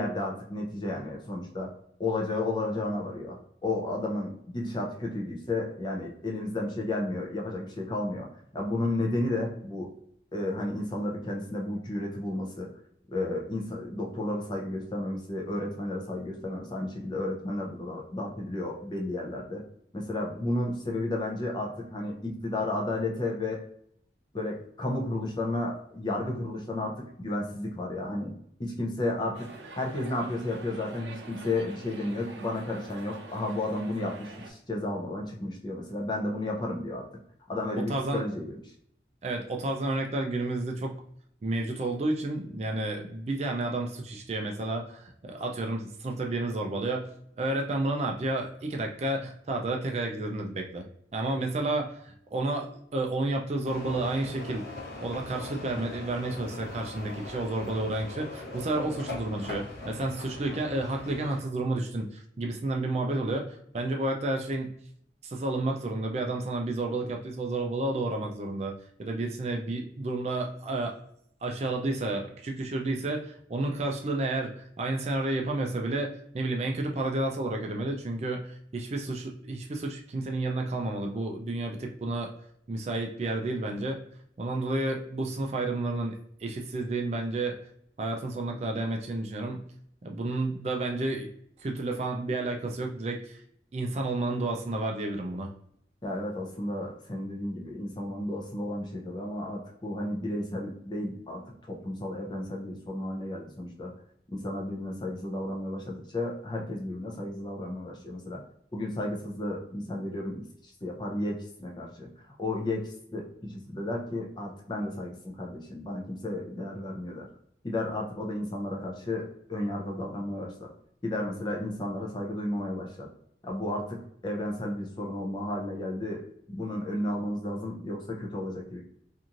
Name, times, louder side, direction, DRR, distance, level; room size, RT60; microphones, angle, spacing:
voice 1, 0.0-1.7 2.0-8.3 8.5-9.9 10.3-12.7 13.1-19.6 19.9-23.6 24.3-28.3 28.6-29.5 29.8-37.1 37.5-38.5 96.0-103.9 104.3-108.4 108.7-117.3 117.6-120.7 121.0-123.1 123.4-128.8, left 1 dB, 25° left, -1 dB, 0.5 m, -33 dB
sound 1, 29.3-34.5, right 3 dB, 80° right, 0.6 m, -46 dB
voice 2, 37.9-38.2 39.2-41.0 41.4-47.1 47.4-50.9 51.1-54.7 55.0-64.7 65.2-68.7 69.0-71.0 71.4-76.1 76.3-82.3 82.7-84.0 84.4-87.6 88.0-89.6 90.0-91.3 91.6-93.4 93.7-95.5, right 2 dB, 35° right, 1 dB, 0.3 m, -31 dB
sound 2, 53.6-61.4, left 2 dB, 60° left, 0.9 m, -41 dB
3.0 x 2.6 x 2.4 m, 0.68 s
head